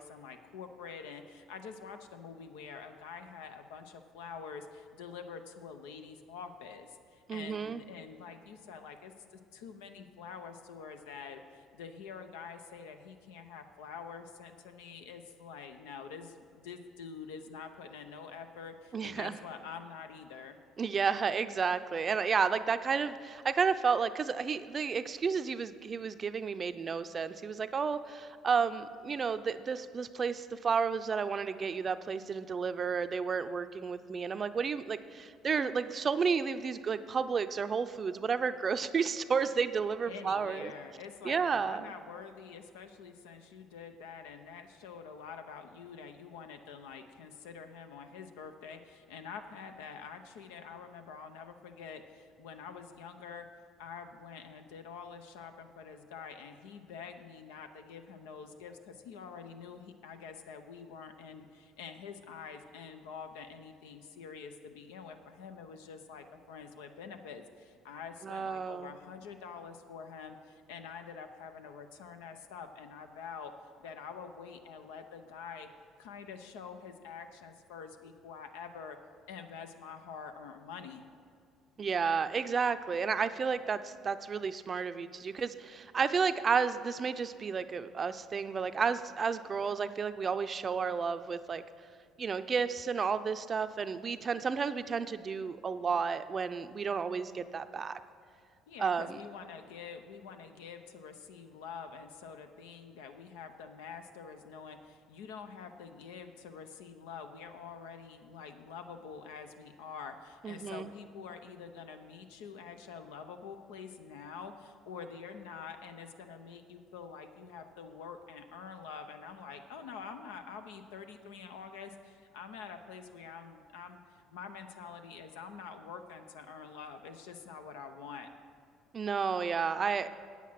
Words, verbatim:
some like corporate, and I just watched a movie where a guy had a bunch of flowers delivered to a lady's office. And, mm-hmm. and like you said, like it's too many flower stores that to hear a guy say that he can't have flowers sent to me, it's like, no, this this dude is not putting in no effort. Yeah. That's what I'm not either. Yeah, exactly. And uh, yeah, like that kind of, I kind of felt like, cause he, the excuses he was, he was giving me made no sense. He was like, oh, um, you know, th- this, this place, the flowers that I wanted to get you, that place didn't deliver, or they weren't working with me. And I'm like, what do you, like, there are like so many of these like Publix or Whole Foods, whatever grocery stores, they deliver flowers. Anywhere. It's like, Yeah. you're not worthy, especially since you did that, and that showed a lot about you that you wanted to like consider him on his birthday. And I've had that. I treated, I remember, I'll never forget when I was younger, I went and did all this shopping for this guy, and he begged me not to give him those gifts because he already knew, he, I guess, that we weren't in, in his eyes involved in anything serious to begin with. For him, it was just like a friends with benefits. I spent like over a Oh, hundred dollars for him, and I ended up having to return that stuff. And I vowed that I would wait and let the guy kind of show his actions first before I ever invest my hard-earned money. yeah, exactly. And I I feel like that's that's really smart of you to do, because I feel like, as this may just be like a us thing, but like as as girls, I feel like we always show our love with like, you know, gifts and all this stuff, and we tend sometimes we tend to do a lot when we don't always get that back. Yeah, because we Um, want to give, we want to give to receive love, and so the thing that we have to master is knowing you don't have to give to receive love. We are already like lovable as we are, and so mhm. people are either gonna meet you at your lovable place now, or they're not, and it's gonna make you feel like you have to work and earn love. And I'm like, oh no, I'm not. I'll be thirty-three in August. I'm at a place where I'm, I'm. My mentality is I'm not working to earn love. It's just not what I want. No, yeah, I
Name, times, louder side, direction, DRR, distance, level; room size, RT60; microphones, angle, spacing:
voice 1, 0.0-20.6 40.1-53.5 53.8-73.5 73.8-75.7 76.0-79.0 79.3-81.0 98.7-128.3, left 6 dB, 90° left, 8 dB, 0.7 m, -47 dB
voice 2, 7.3-7.8 18.9-19.3 20.8-40.7 41.2-41.9 68.2-68.9 81.8-91.6 92.2-98.0 98.8-99.2 110.4-110.9 128.9-130.1, right 5 dB, 40° right, 12 dB, 0.5 m, -32 dB
8.6 x 8.3 x 5.8 m, 2.2 s
supercardioid pair, 80°, 0 cm